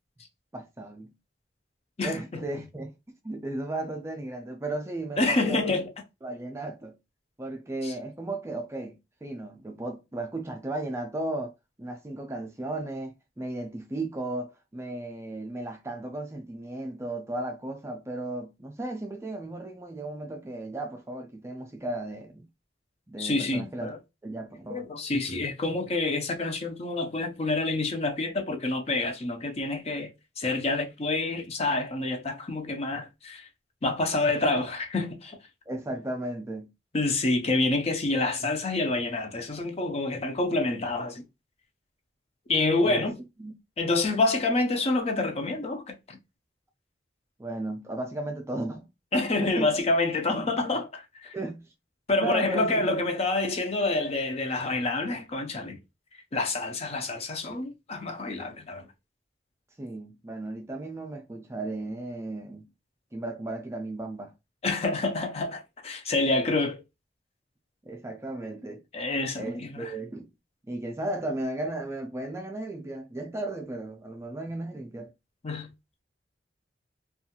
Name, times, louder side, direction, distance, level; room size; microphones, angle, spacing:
voice 1, 0.5-1.1 2.0-2.9 3.2-5.8 6.2-7.0 7.4-11.5 11.8-22.5 23.1-23.9 24.2-24.9 35.7-36.7 42.8-43.1 43.4-43.5 47.4-48.9 49.3-49.8 50.3-50.5 51.3-51.7 52.2-53.0 59.8-62.7 63.1-64.3 67.9-68.8 69.3-70.3 70.7-75.1, right 2 dB, 15° right, 0.4 m, -35 dB
voice 2, 5.2-5.9 7.8-7.9 23.2-24.0 24.7-30.1 30.4-33.5 33.8-35.4 36.9-41.2 42.5-43.2 43.8-46.2 49.1-51.3 52.1-55.8 56.3-58.9 64.6-66.8 68.9-69.9 75.4-75.7, left 2 dB, 35° left, 0.5 m, -27 dB
2.5 x 2.3 x 2.8 m
head